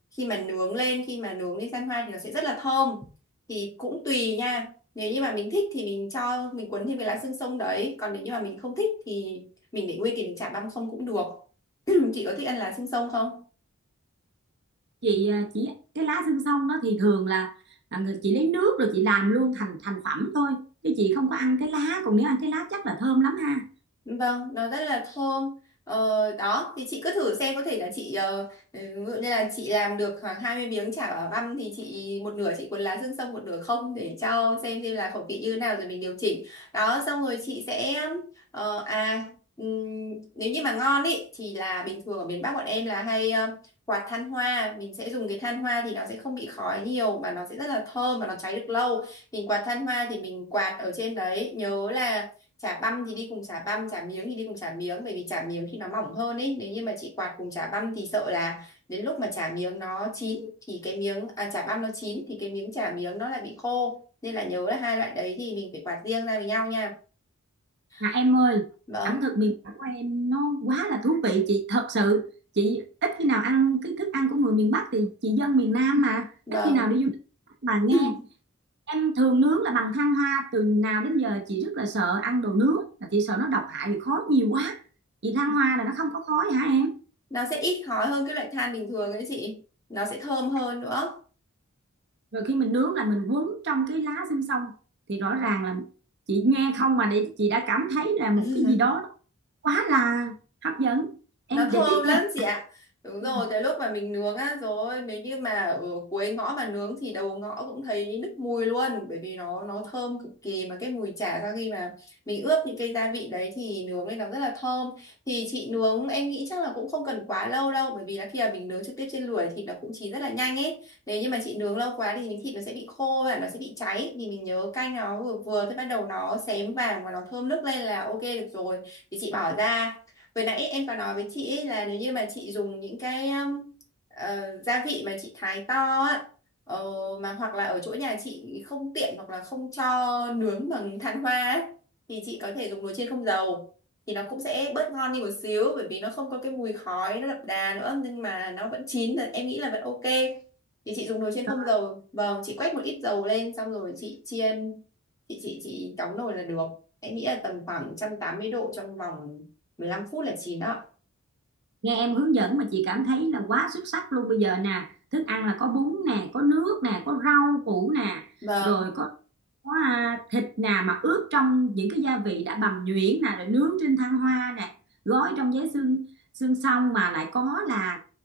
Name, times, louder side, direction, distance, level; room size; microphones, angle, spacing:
voice 1, 0.2-3.1 3.5-11.4 11.9-13.4 24.1-25.5 25.9-38.2 38.5-43.6 43.9-52.3 52.6-67.0 67.9-68.0 68.9-69.3 76.5-76.9 77.9-78.2 85.5-85.6 87.3-89.6 89.9-91.2 98.4-98.9 101.5-102.6 103.0-112.0 112.3-133.7 134.2-136.2 136.7-141.7 142.1-143.6 144.1-150.4 150.9-154.8 155.3-156.7 157.0-159.4 159.8-160.8 168.4-168.9, left 1 dB, 15° left, 2.2 m, -29 dB
voice 2, 15.0-17.5 17.9-23.6 68.0-68.6 69.0-69.5 69.8-72.3 72.6-77.1 77.6-78.1 78.9-84.8 85.2-87.0 92.3-94.7 95.1-95.9 96.3-99.0 99.6-100.3 100.6-101.1 101.5-102.2 103.2-103.4 151.6-151.7 161.8-168.3 168.6-169.1 169.6-174.7 175.1-176.1 176.4-178.0, right 2 dB, 55° right, 1.0 m, -25 dB
6.6 x 4.2 x 3.9 m
head